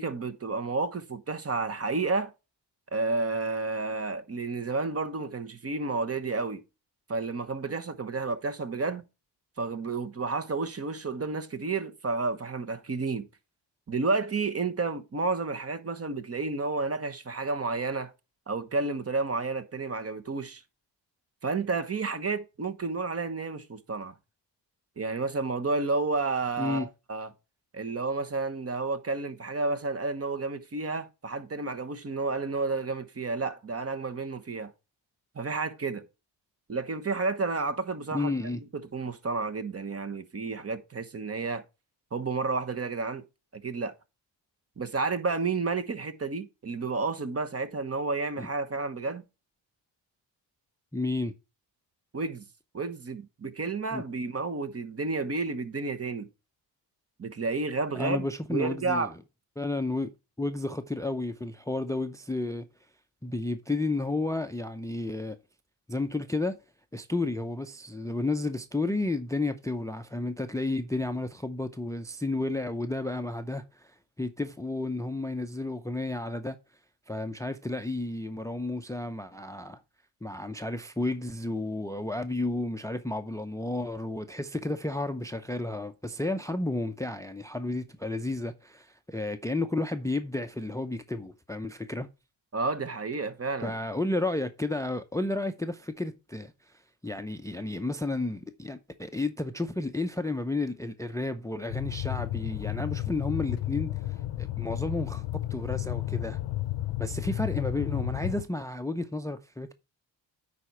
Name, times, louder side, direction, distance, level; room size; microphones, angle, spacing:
voice 1, 0.0-2.3 2.9-6.6 7.1-9.0 9.6-13.3 13.9-18.1 18.5-20.6 21.4-24.1 25.0-27.3 27.7-34.7 35.3-36.0 36.7-38.3 38.9-41.6 42.1-43.2 43.5-43.9 44.8-49.2 52.1-52.4 52.7-56.3 57.2-58.2 58.5-59.1 92.5-93.7, right 3 dB, 30° right, 1.0 m, -31 dB
voice 2, 26.6-26.9 38.1-38.6 48.4-48.5 50.9-51.3 53.9-54.0 57.9-59.1 59.6-60.1 60.4-62.7 63.2-65.4 65.9-66.6 66.9-76.6 77.1-79.8 80.2-92.1 93.6-105.2 105.5-106.4 107.0-109.7, left 2 dB, 5° left, 0.6 m, -32 dB
sound 1, 101.7-108.4, left 15 dB, 65° left, 0.7 m, -32 dB
9.7 x 4.3 x 4.4 m
supercardioid pair, 60°, 47 cm